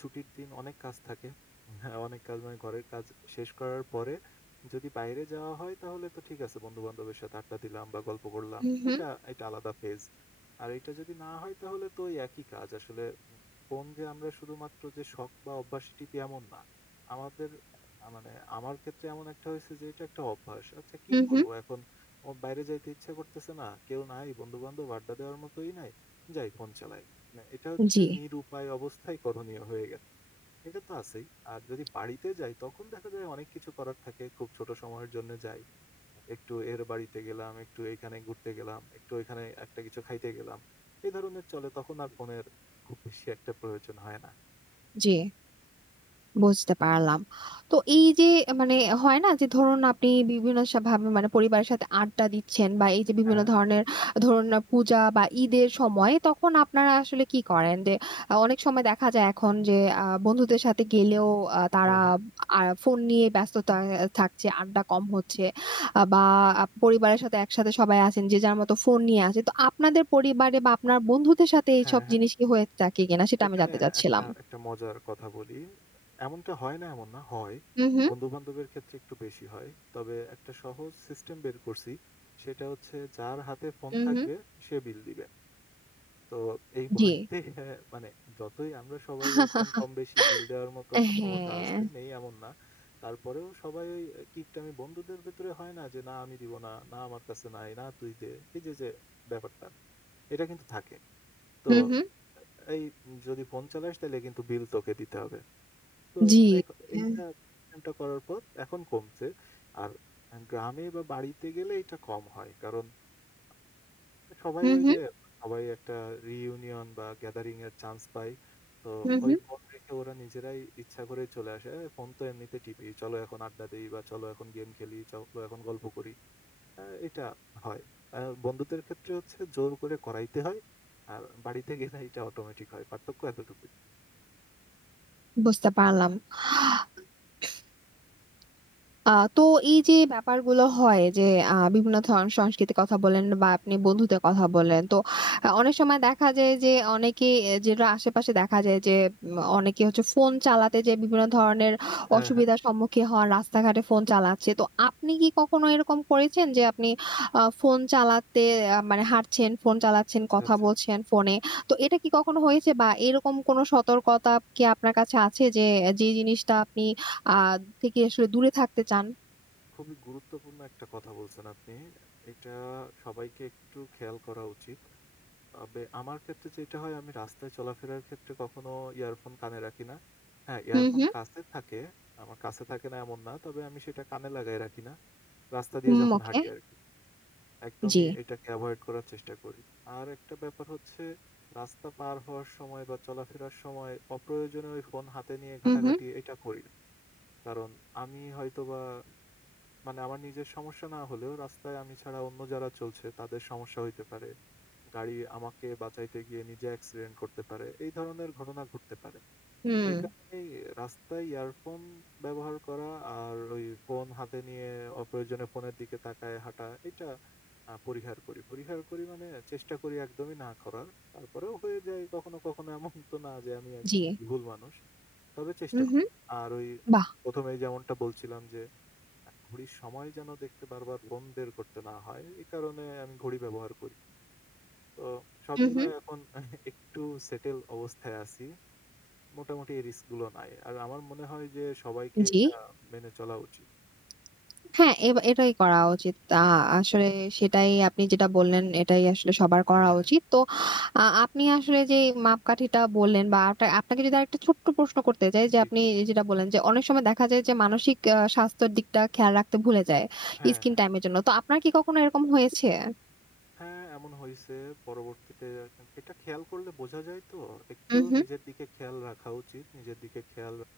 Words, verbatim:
ছুটির দিন অনেক কাজ থাকে। হ্যাঁ, অনেক কাজ মানে ঘরের কাজ শেষ করার পরে যদি বাইরে যাওয়া হয় তাহলে তো ঠিক আছে, বন্ধু-বান্ধবের সাথে আড্ডা দিলাম বা গল্প করলাম। হুম, হুম। এটা এটা আলাদা ফেজ। আর এটা যদি না হয় তাহলে তো ওই একই কাজ। আসলে ফোন যে আমরা শুধুমাত্র যে শখ বা অভ্যাসে টিপি এমন না। আমাদের আ মানে আমার ক্ষেত্রে এমন একটা হয়েছে যে এটা একটা অভ্যাস। আচ্ছা কি হুম, হুম। করব এখন? ও বাইরে যাইতে ইচ্ছা করতেছে না। কেউ নাই, বন্ধু-বান্ধব আড্ডা দেওয়ার মতোই নাই। যাই ফোন চালাই। মানে এটা হচ্ছে জি। নিরুপায় অবস্থায় করণীয় হয়ে গেছে। এটা তো আছেই। আর যদি বাড়িতে যাই তখন দেখা যায় অনেক কিছু করার থাকে। খুব ছোট সময়ের জন্য যাই। একটু এর বাড়িতে গেলাম, একটু এখানে ঘুরতে গেলাম, একটু ওইখানে একটা কিছু খাইতে গেলাম। এই ধরনের চলে, তখন আর ফোনের খুব বেশি একটা প্রয়োজন হয় না। জি। বুঝতে পারলাম। তো এই যে মানে হয় না যে ধরুন আপনি বিভিন্ন সা ভাবে মানে পরিবারের সাথে আড্ডা দিচ্ছেন বা এই যে বিভিন্ন হ্যাঁ, ধরনের ধরুন আ পূজা বা ঈদের সময় তখন আপনারা আসলে কি করেন? যে আ অনেক সময় দেখা যায় এখন যে আ বন্ধুদের সাথে গেলেও আ তারা হ্যাঁ, হ্যাঁ। আ ফোন নিয়ে ব্যস্ততায় থাকছে, আড্ডা কম হচ্ছে। আ বা আ পরিবারের সাথে একসাথে সবাই আছেন, যে যার মতো ফোন নিয়ে আছে। তো আপনাদের পরিবারে বা আপনার বন্ধুদের সাথে এইসব হ্যাঁ, হ্যাঁ। জিনিস কি হয়ে থাকে কিনা সেটা আমি এটা জানতে একটা চাচ্ছিলাম। একটা মজার কথা বলি। এমনটা হয় না এমন না, হয়। হু, হু। বন্ধু-বান্ধবের ক্ষেত্রে একটু বেশি হয়। তবে একটা সহজ সিস্টেম বের করছি। সেটা হচ্ছে যার হাতে ফোন হু, হু। থাকবে সে বিল দিবে। তো এই জি। ভয়তে হ্যাঁ, মানে যতই আমরা সবাই এরকম কম বেশি বিল দেওয়ার মতো ক্ষমতা হ্যাঁ। আছে, নেই এমন না। তারপরেও সবাই ওই কিপটামি বন্ধুদের ভেতরে হয় না যে, "না আমি দিব না, না আমার কাছে নাই, না তুই দে।" এই যে, যে ব্যাপারটা, এটা কিন্তু থাকে। তো হু, হু। এই যদি ফোন চালাস তাইলে কিন্তু বিল তোকে দিতে হবে। তো জি। এই হ্যাঁ। এইটা সিস্টেমটা করার পর এখন কমছে। আর আ গ্রামে বা বাড়িতে গেলে এটা কম হয়। কারণ সবাই হু, ওই হু। যে সবাই একটা রিইউনিয়ন বা গ্যাদারিং এর চান্স পায়। তো হু, হু। ওই ফোন রেখে ওরা নিজেরাই ইচ্ছা করেই চলে আসে। "এ ফোন তো এমনিতে টিপি। চলো এখন আড্ডা দেই বা চলো এখন গেম খেলি, চলো এখন গল্প করি।" আ এটা হয়। আ বন্ধুদের ক্ষেত্রে হচ্ছে জোর করে করাইতে হয়। আর বাড়িতে গেলে এটা অটোমেটিক হয়। পার্থক্য এতটুকুই। বুঝতে পারলাম। আ তো এই যে ব্যাপারগুলো হয় যে আ বিভিন্ন ধরন সংস্কৃতির কথা বলেন বা আপনি বন্ধুদের কথা বললেন। তো আ অনেক সময় দেখা যায় যে অনেকে এ যেটা আশেপাশে দেখা যায় যে উম অনেকে হচ্ছে ফোন চালাতে যেয়ে বিভিন্ন ধরনের হ্যাঁ, হ্যাঁ। অসুবিধার সম্মুখীন হন, রাস্তাঘাটে ফোন চালাচ্ছে। তো আপনি কি কখনো এরকম করেছেন যে আপনি আ ফোন চালাতে আ মানে হাঁটছেন, ফোন চালাচ্ছেন, আচ্ছা, কথা আচ্ছা। বলছেন ফোনে। তো এটা কি কখনো হয়েছে বা এরকম কোনো সতর্কতা কি আপনার কাছে আছে যে, যে জিনিসটা আপনি আ থেকে আসলে দূরে থাকতে চান? খুবই গুরুত্বপূর্ণ একটা কথা বলছেন আপনি। এটা সবাইকে একটু খেয়াল করা উচিত। তবে আমার ক্ষেত্রে যেটা হয়, আমি রাস্তায় চলাফেরার ক্ষেত্রে কখনো ইয়ারফোন কানে রাখি না। হ্যাঁ, হুম, ইয়ারফোন হুম। কাছে থাকে। আমার কাছে থাকে না এমন না। তবে আমি সেটা কানে লাগায় রাখি না। রাস্তা দিয়ে হুম, যখন ওকে। হাঁটি আরকি। জি। একদমই এটাকে এভয়েড করার চেষ্টা করি। আর একটা ব্যাপার হচ্ছে, রাস্তা পার হওয়ার সময় বা চলাফেরার সময় অপ্রয়োজনে ওই ফোন হাতে নিয়ে হুম, হুম। ঘাটাঘাটি এটা করি না। কারণ আমি হয়তোবা মানে আমার নিজের সমস্যা না হলেও রাস্তায় আমি ছাড়া অন্য যারা চলছে তাদের সমস্যা হইতে পারে। গাড়ি আমাকে বাঁচাইতে গিয়ে নিজে অ্যাক্সিডেন্ট করতে পারে। এই ধরনের ঘটনা ঘটতে পারে। হুম। এই কারণেই রাস্তায় ইয়ারফোন ব্যবহার করা আর ওই ফোন হাতে নিয়ে অপ্রয়োজনে ফোনের দিকে তাকায় হাঁটা, এটা আ পরিহার করি। পরিহার করি মানে চেষ্টা করি একদমই না করার। তারপরেও হয়ে যায় কখনো, কখনো এমন তো না যে আমি জি। একদম ভুল মানুষ। তবে চেষ্টা হুম, হুম। করি। আর ওই বাহ! প্রথম এই যেমনটা বলছিলাম যে আ ঘড়ির সময় যেন দেখতে বারবার ফোন বের করতে না হয়, এই কারণে আমি ঘড়ি ব্যবহার করি। তো সব হুম, হুম। মিলায় এখন একটু সেটেল অবস্থায় আছি। মোটামুটি এই রিস্ক গুলো নাই। আর আমার মনে হয় যে সবাইকে জি। এটা মেনে চলা উচিত। হ্যাঁ, এবা এটাই করা উচিত। আ আসলে সেটাই আপনি যেটা বললেন এটাই আসলে সবার করা হ্যাঁ, হ্যাঁ। উচিত। তো আ আপনি আসলে যে মাপকাঠিটা বললেন বা আপনা আপনাকে যদি আরেকটা ছোট্ট প্রশ্ন করতে চাই যে জি, আপনি জি। যেটা বললেন যে অনেক সময় দেখা যায় যে মানসিক আ স্বাস্থ্যের দিকটা খেয়াল রাখতে ভুলে যায় হ্যাঁ, স্ক্রিন হ্যাঁ। টাইম এর জন্য। তো আপনার কি কখনো এরকম হয়েছে? হ্যাঁ, এমন হইছে পরবর্তীতে। এটা খেয়াল করলে বোঝা যায় তো, একটু হুম, হুম। নিজের দিকে খেয়াল রাখা উচিত। নিজের দিকে খেয়াল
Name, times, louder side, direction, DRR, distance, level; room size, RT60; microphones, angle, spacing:
voice 1, 0.0-1.3 1.7-4.3 4.6-10.1 10.6-13.2 13.7-16.6 17.1-17.6 18.0-20.8 21.1-25.9 26.3-27.0 27.3-30.0 30.6-35.6 36.3-40.6 41.0-42.4 42.9-44.3 53.3-53.5 61.8-62.2 71.8-72.2 73.4-75.8 76.2-77.6 78.1-82.0 82.4-85.3 86.3-99.7 100.3-101.0 101.6-101.9 102.4-105.4 106.1-106.6 106.9-107.3 107.7-110.0 110.3-112.9 114.4-115.1 115.4-118.6 118.8-126.2 126.8-127.8 128.1-130.6 131.1-133.4 152.1-152.5 160.4-160.7 169.7-172.0 172.2-174.8 175.5-180.0 180.5-181.3 181.5-185.0 185.5-186.6 187.6-191.2 191.5-196.7 197.4-199.2 199.8-204.4 204.9-208.7 209.0-209.2 209.8-217.2 217.7-223.9 224.2-224.8 225.4-225.9 226.3-226.8 227.2-228.7 229.5-233.9 235.0-236.6 236.9-238.6 239.3-243.6 249.8-250.1 255.6-255.9 260.4-260.6 263.6-267.6 267.9-268.4 268.7-270.6, equal, 10° left, 4.8 m, -40 dB
voice 2, 8.6-9.0 21.1-21.5 27.8-28.2 44.9-45.3 46.3-74.2 77.8-78.1 83.9-84.3 87.0-87.2 89.2-89.8 90.2-90.4 90.9-91.9 101.7-102.0 106.2-106.6 106.9-107.2 114.6-115.0 119.0-119.4 135.4-136.9 137.4-137.6 139.1-169.1 180.7-181.1 185.9-186.4 187.8-188.2 195.6-196.0 209.6-210.0 223.8-224.2 225.7-226.1 226.9-227.1 235.6-235.9 242.2-242.5 244.7-262.9 267.9-268.2, right 2 dB, 20° right, 0.8 m, -23 dB
open air
head